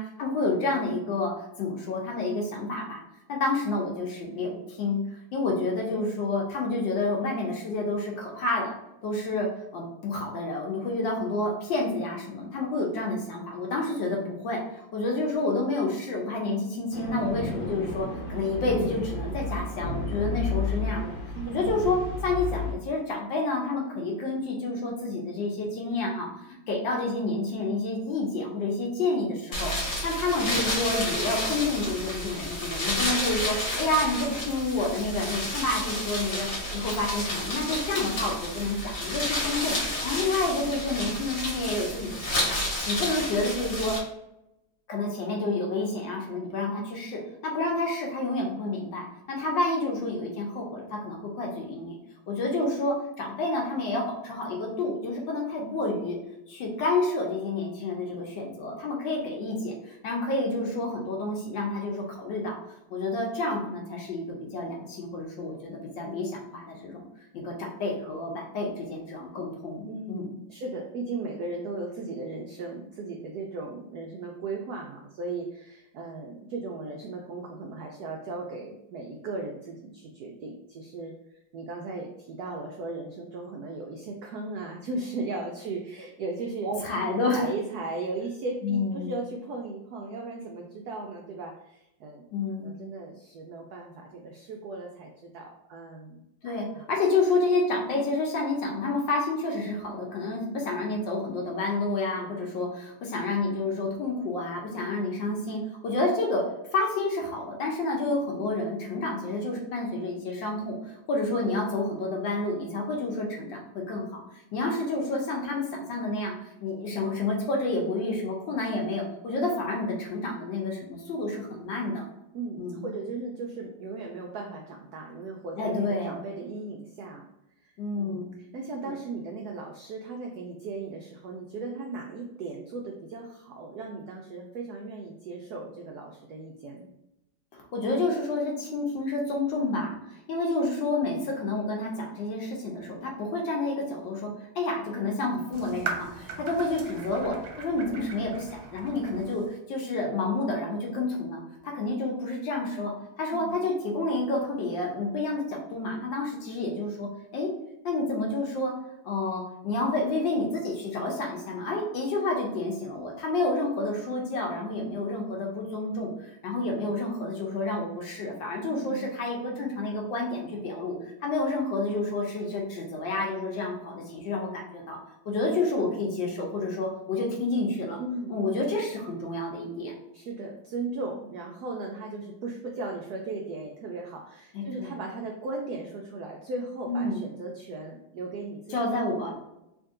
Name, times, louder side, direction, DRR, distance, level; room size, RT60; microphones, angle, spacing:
voice 1, 0.0-3.0 3.3-8.7 9.0-9.5 9.7-21.2 21.5-29.7 30.0-36.5 36.7-39.7 40.0-42.6 42.9-43.9 44.9-52.0 52.3-56.2 56.5-62.5 62.9-67.0 67.3-70.3 86.8-87.4 88.6-89.1 92.3-92.8 96.4-106.4 106.7-110.8 111.1-114.2 114.5-116.3 116.6-122.0 122.6-122.9 125.6-126.2 127.8-128.3 137.7-157.5 157.8-158.7 159.0-171.0 171.2-175.0 175.3-178.0 178.3-179.9 184.5-184.9 186.9-187.3 188.7-189.4, left 2 dB, 70° left, -1 dB, 1.5 m, -29 dB
sound 1, 16.9-22.8, left 3 dB, 85° left, 1.7 m, -32 dB
voice 2, 21.3-21.9 35.8-36.0 55.6-56.0 69.9-70.2 70.5-81.1 81.5-92.2 92.6-96.8 100.4-100.6 102.1-102.3 122.3-127.3 127.6-127.7 128.0-136.9 146.3-146.5 147.8-148.0 153.3-153.6 168.8-169.1 178.0-178.4 180.1-188.8, right 3 dB, 90° right, 1 dB, 0.8 m, -37 dB
sound 2, 29.5-44.0, left 1 dB, 50° left, 1.5 m, -31 dB
sound 3, 145.5-149.5, right 4 dB, 65° right, 1.1 m, -39 dB
3.6 x 2.6 x 3.6 m, 0.86 s
omnidirectional pair, 2.2 m